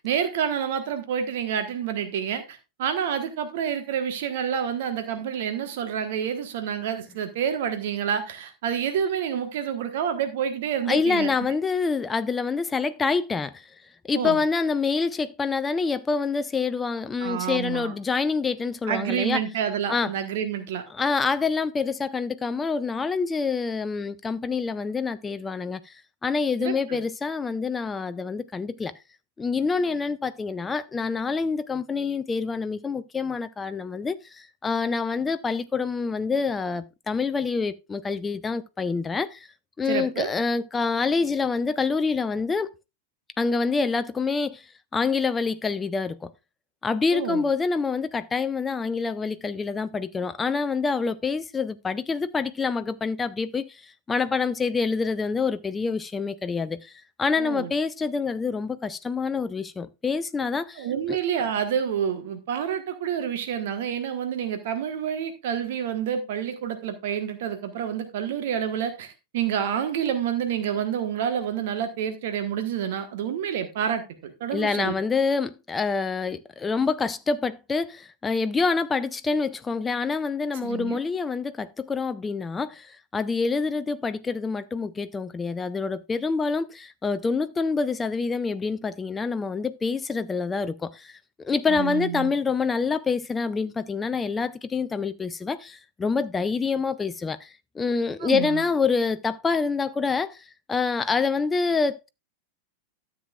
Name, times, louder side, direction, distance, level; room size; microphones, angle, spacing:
voice 1, 0.0-11.3 14.1-14.4 17.2-17.9 18.9-20.8 26.6-27.0 39.9-40.3 47.1-47.4 57.4-57.7 60.8-74.9 80.6-81.0 91.7-92.3 98.2-98.6, right 8 dB, 55° right, 1.3 m, -28 dB
voice 2, 10.9-13.7 14.0-19.4 19.9-20.1 20.9-28.9 29.4-39.5 39.8-42.7 43.4-46.3 46.8-61.2 74.5-102.1, left 4 dB, 15° left, 0.5 m, -26 dB
13.0 x 7.6 x 2.4 m
figure-of-eight pair, 90°, 0 cm